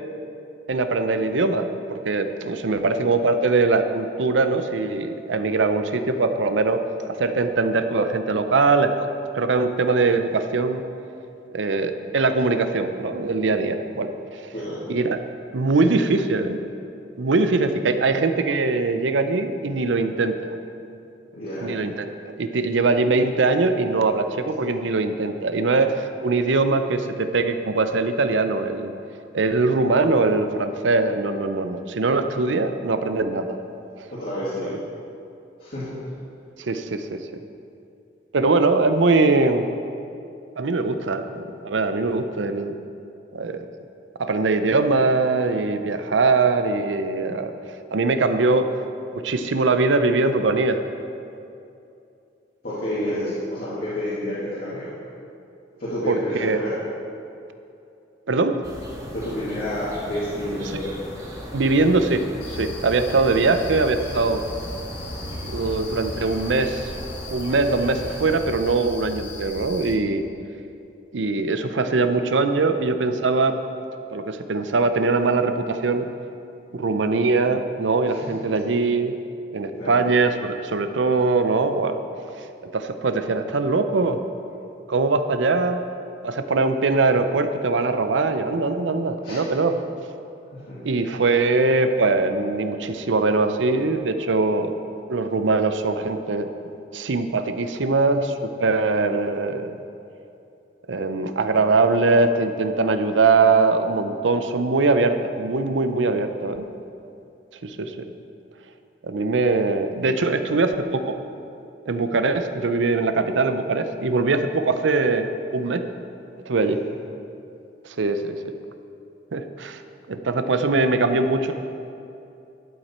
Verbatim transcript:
en aprender el idioma, porque no sé, me parece como parte de la cultura, ¿no? Si emigrar a algún sitio, pues por lo menos hacerte entender con la gente local. Creo que es un tema de educación eh, en la comunicación, ¿no? Del día a día. Bueno, y era muy difícil, muy difícil. Es decir, que hay, hay gente que llega allí y ni lo intenta, ni lo intenta. Y te, lleva allí veinte años y no habla checo porque ni lo intenta. Y no es un idioma que se te pegue como puede ser el italiano, el, el rumano, el francés. No, no, no, no. Si no lo estudias, no aprendes nada. Otra vez, sí. Sí, sí, sí, sí. Pero bueno, es muy... A mí me gusta. A ver, a mí me gusta el, eh, aprender idiomas y viajar. Y, eh, a mí me cambió muchísimo la vida vivir en Rumanía. ¿Por qué dirías, o sea, por qué dirías que cambió? Porque... ¿Perdón? ¿Tu primera vez viviendo? Sí. Viviendo, sí, sí. Había estado de viaje, había estado durante un mes, un mes, dos meses fuera, pero no un año entero, ¿no? Y, y eso fue hace ya muchos años y yo pensaba, o lo que se pensaba, tenía una mala reputación Rumanía, ¿no? Y la gente de allí, en España, sobre, sobre todo, ¿no? Bueno, entonces pues decían, ¿estás loco? ¿Cómo vas para allá? Vas a poner un pie en el aeropuerto y te van a robar. Y yo, anda, anda, anda, no, que no. Y fue, pues, ni muchísimo menos así. De hecho, los rumanos son gente simpaticísima, súper eh, agradables, te intentan ayudar un montón, son muy abiertos, muy, muy, muy abiertos. ¿eh? Sí, sí, sí. A mí me... De hecho, estuve hace poco en Bucarest, yo viví en la capital, en Bucarest, y volví hace poco, hace un mes, estuve allí. Sí, sí, sí. Entonces, por eso me, me cambió mucho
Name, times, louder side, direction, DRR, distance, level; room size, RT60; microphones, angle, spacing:
voice 1, 0.7-6.8 7.1-10.8 11.5-14.5 14.9-15.2 15.5-16.6 17.2-20.6 21.6-21.9 22.2-28.9 29.3-33.6 36.6-37.2 38.3-39.7 40.6-42.8 43.3-43.7 44.2-48.7 49.1-50.8 53.0-53.2 56.1-56.6 58.3-58.6 60.7-60.8 61.5-64.4 65.4-66.9 67.3-70.2 71.1-73.5 74.1-76.1 76.7-79.1 79.5-82.0 82.4-84.2 84.9-85.8 86.2-89.7 90.8-94.8 95.1-96.5 96.9-99.8 100.9-106.7 107.6-108.1 109.0-111.2 111.9-115.8 116.5-116.8 117.8-118.4 119.3-119.8 120.1-121.5, right 3 dB, 85° right, 9 dB, 0.6 m, -22 dB
voice 2, 21.3-21.7 34.1-34.7 35.6-36.0 52.6-54.9 55.8-56.7 59.1-60.9 78.1-78.2 79.8-80.0 89.2-89.4 90.5-90.8 116.6-116.9, left 1 dB, 55° left, -11 dB, 2.2 m, -29 dB
sound 1, 58.6-68.4, equal, 20° right, 1.6 m, -38 dB
sound 2, 62.4-70.0, left 2 dB, 75° left, 1.3 m, -36 dB
12.0 x 8.0 x 4.3 m, 2.7 s
head